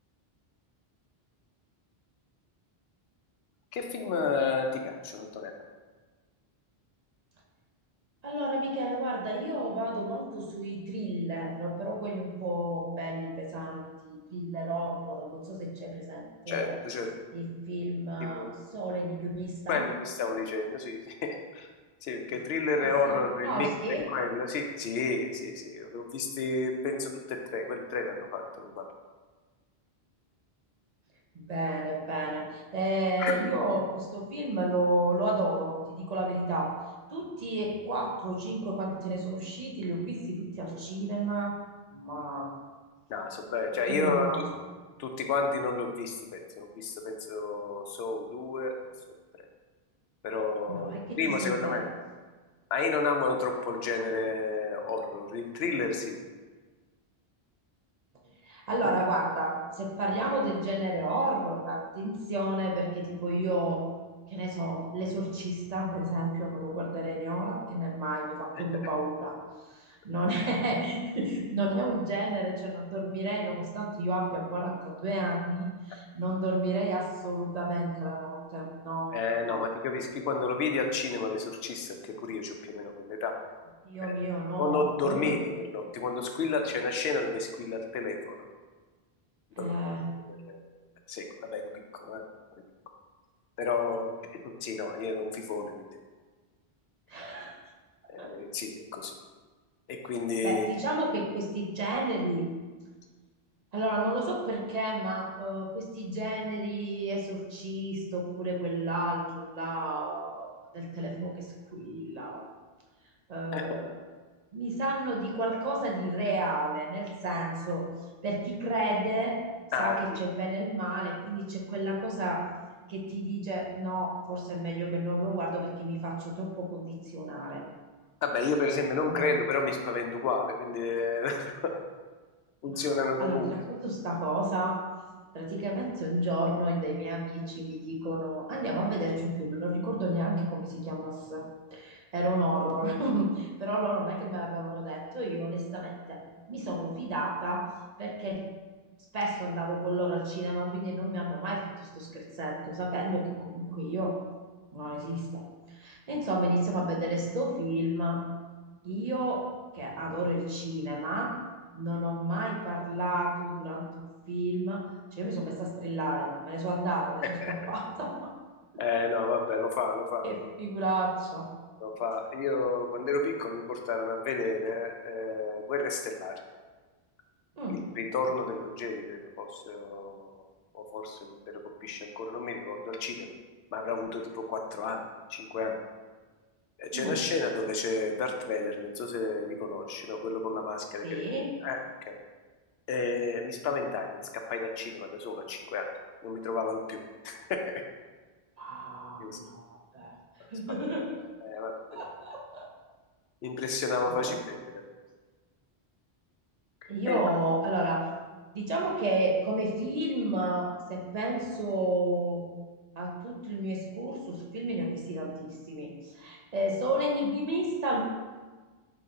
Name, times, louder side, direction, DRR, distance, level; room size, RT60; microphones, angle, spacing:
voice 1, 3.7-5.5 16.5-17.1 18.3-18.5 19.7-21.7 22.0-23.7 24.1-28.9 33.2-33.4 33.7-33.8 43.1-44.3 45.0-48.7 50.2-51.8 52.7-56.2 58.8-58.9 79.1-83.3 84.0-84.2 84.6-85.4 85.7-88.5 89.6-89.7 90.4-90.6 91.1-91.6 92.1-92.2 93.6-95.9 98.1-99.2 99.9-100.7 113.5-113.7 119.7-120.2 128.2-131.8 132.6-133.5 167.2-167.5 168.8-170.2 171.8-176.3 177.7-180.3 180.7-181.2 181.5-183.3 183.7-185.0 185.3-185.8 186.8-191.2 191.6-191.8 192.1-192.2 192.9-194.2 194.5-195.9 196.2-197.0 197.2-197.8 199.2-199.5 200.7-200.8 201.4-202.1 203.4-204.6 206.8-207.2, left 4 dB, 80° left, 4 dB, 0.8 m, -31 dB
voice 2, 8.2-16.8 17.3-19.9 22.8-24.1 31.3-36.8 37.1-41.6 41.9-42.5 43.9-44.4 50.7-51.8 58.5-63.9 64.3-69.4 69.7-79.1 79.4-79.6 83.8-85.4 89.6-90.0 97.1-97.5 98.2-98.3 100.4-102.5 103.7-112.5 113.3-114.0 114.5-117.8 118.2-119.4 119.8-122.5 122.9-127.6 129.0-129.3 132.7-134.8 135.3-141.4 141.7-146.2 146.5-147.7 148.0-148.4 149.1-154.2 154.7-155.4 155.7-158.2 158.8-159.5 159.7-161.4 161.7-163.8 164.3-168.3 170.2-171.5 177.6-177.8 186.9-187.3 191.0-191.5 198.6-199.6 199.9-200.1 200.5-201.2 201.9-202.7 204.1-204.4 206.9-208.1 208.5-212.5 213.0-218.0, right 1 dB, 45° right, -1 dB, 0.7 m, -32 dB
4.1 x 2.9 x 3.7 m, 1.3 s
omnidirectional pair, 1.0 m